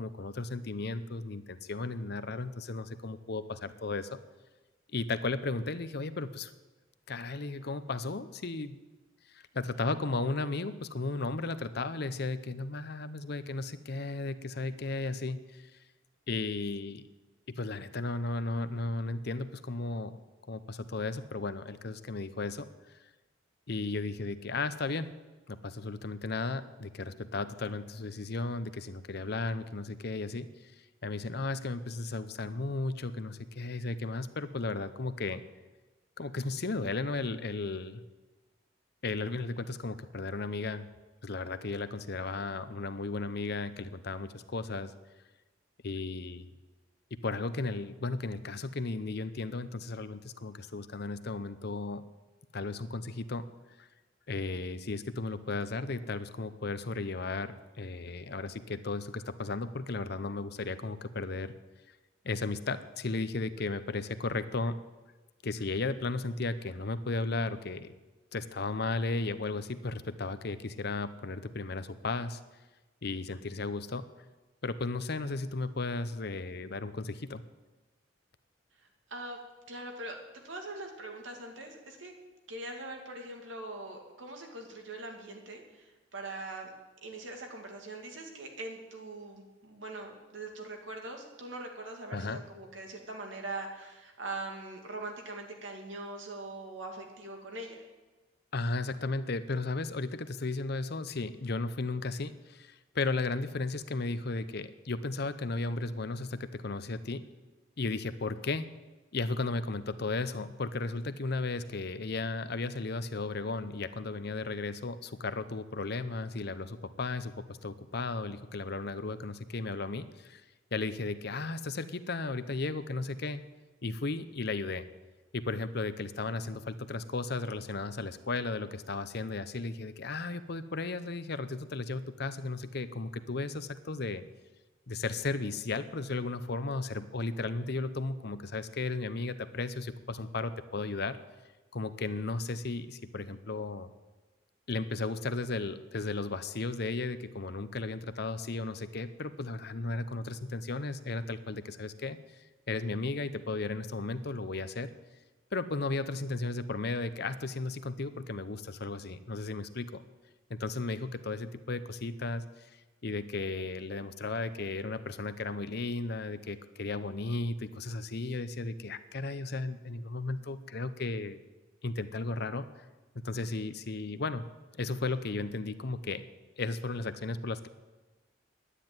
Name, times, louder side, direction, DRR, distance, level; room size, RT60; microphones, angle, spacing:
voice 1, 0.0-4.2 4.9-6.5 7.1-8.8 9.3-15.7 16.3-17.1 17.5-20.2 20.5-23.0 23.7-25.1 25.5-35.4 36.2-38.0 39.0-40.9 41.2-44.9 45.8-46.5 47.2-52.0 52.5-53.4 53.8-53.9 54.3-61.5 62.2-64.8 65.4-67.9 68.3-72.4 73.0-74.0 74.6-77.4 92.1-92.4 98.5-107.3 107.8-108.7 109.1-120.4 120.7-123.4 123.8-124.9 125.3-134.2 134.9-141.2 141.7-143.9 144.7-154.9 155.5-160.0 160.5-171.4 171.8-172.7 173.2-174.4 174.8-176.2 176.6-177.7, left 3 dB, 60° left, 12 dB, 0.8 m, -35 dB
voice 2, 79.7-80.2 80.4-82.1 82.5-86.7 87.0-97.8, right 2 dB, 85° right, 2 dB, 2.7 m, -42 dB
11.5 x 10.0 x 9.0 m, 1.2 s
head